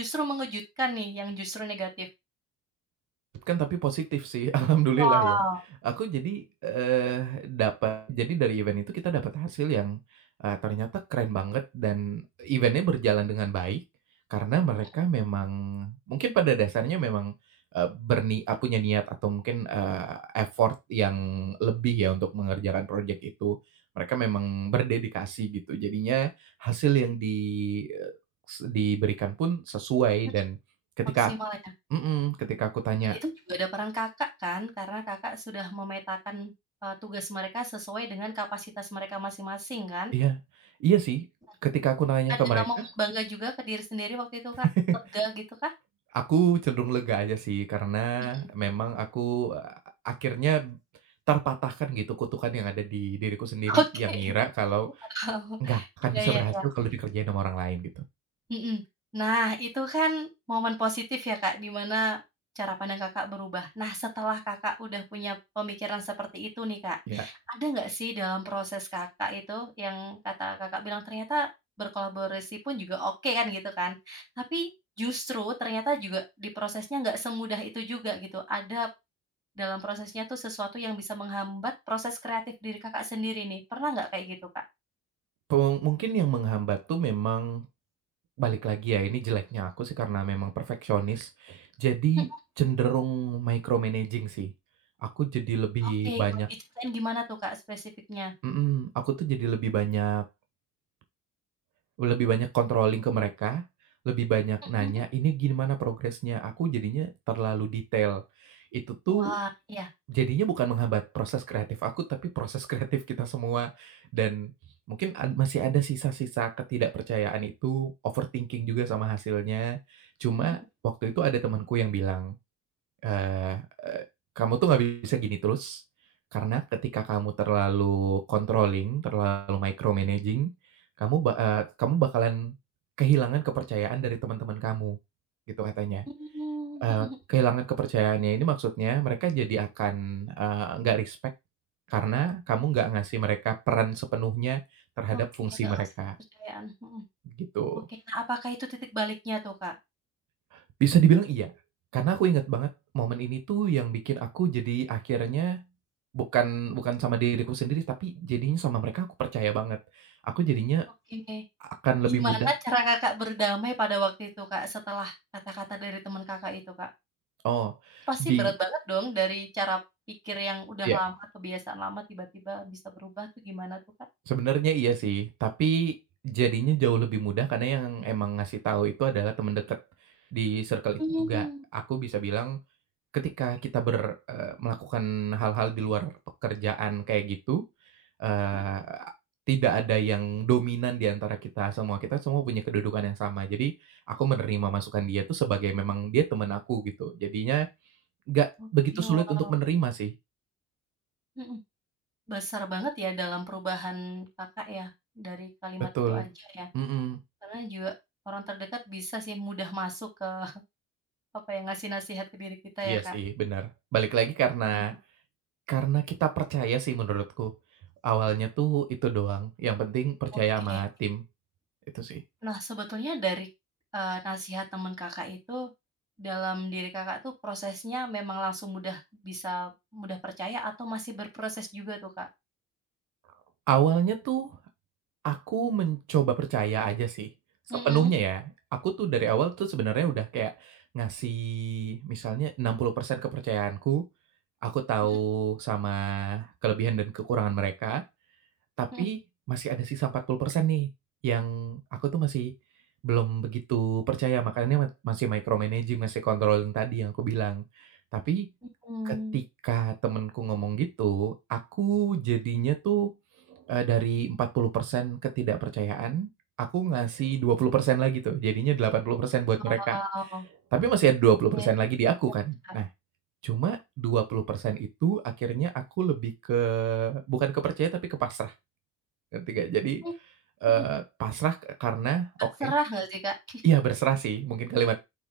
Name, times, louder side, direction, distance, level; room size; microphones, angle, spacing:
voice 1, 0.0-2.1 5.0-5.6 31.3-31.6 33.1-36.5 36.8-40.1 42.5-44.7 45.1-45.7 48.4-48.5 53.7-54.3 55.1-55.8 56.1-56.6 58.5-58.8 59.1-62.2 62.6-71.5 71.8-74.7 75.0-78.9 79.6-84.4 95.8-96.3 96.8-97.8 98.1-98.3 104.8-104.9 109.1-109.9 120.4-120.6 136.2-137.2 145.1-145.2 145.6-145.7 146.4-147.0 148.1-149.7 161.1-161.4 162.0-165.1 165.5-166.9 168.1-169.8 170.2-171.1 171.4-173.8 181.0-181.6 188.5-188.6 198.9-199.5 201.4-201.6 202.3-204.3 204.6-204.9 205.2-206.7 207.4-207.9 208.3-210.5 211.5-213.1 214.7-214.8 220.7-220.8 222.4-223.5 223.9-225.7 226.2-232.3 237.7-238.1 248.9-249.1 258.8-259.4 269.8-270.5 271.5-271.7 280.0-280.1 280.8-280.9 282.6-283.6, right 2 dB, 10° right, 3.6 m, -32 dB
voice 2, 3.5-5.4 5.8-10.0 10.4-13.8 14.3-17.3 17.7-23.6 24.0-28.1 28.5-30.6 31.0-31.3 31.9-33.2 40.1-40.4 40.8-41.3 41.6-42.6 44.8-45.0 46.1-49.7 50.0-50.8 51.3-55.1 55.6-57.9 67.1-67.2 85.5-87.7 88.4-92.3 92.6-94.5 95.0-96.5 98.4-100.3 102.0-103.6 104.0-109.4 110.1-114.5 114.9-120.6 120.8-122.3 123.0-124.0 124.4-125.8 126.3-130.5 131.0-132.5 133.0-135.0 135.6-136.1 136.8-141.2 141.9-144.6 145.0-146.2 147.4-147.9 150.5-151.5 151.9-152.7 152.9-155.6 156.1-160.8 161.6-162.5 167.4-168.5 170.8-171.0 174.3-175.9 176.2-179.8 180.3-181.5 181.7-182.6 183.1-186.1 186.4-187.6 188.2-189.0 189.5-197.7 198.3-200.1 205.8-206.2 206.7-207.2 212.8-214.9 215.7-217.5 218.0-221.2 221.9-222.2 233.7-234.6 235.2-237.3 237.7-244.0 244.6-248.0 248.8-249.2 249.5-250.9 251.2-252.5 253.0-258.5 259.0-263.1 263.5-266.3 266.6-270.0 270.7-272.9 273.4-278.5 279.3-280.0 280.6-282.7 283.6-285.0, right 10 dB, 85° right, 1.0 m, -27 dB
8.6 x 3.0 x 3.8 m
cardioid pair, 90°, 30 cm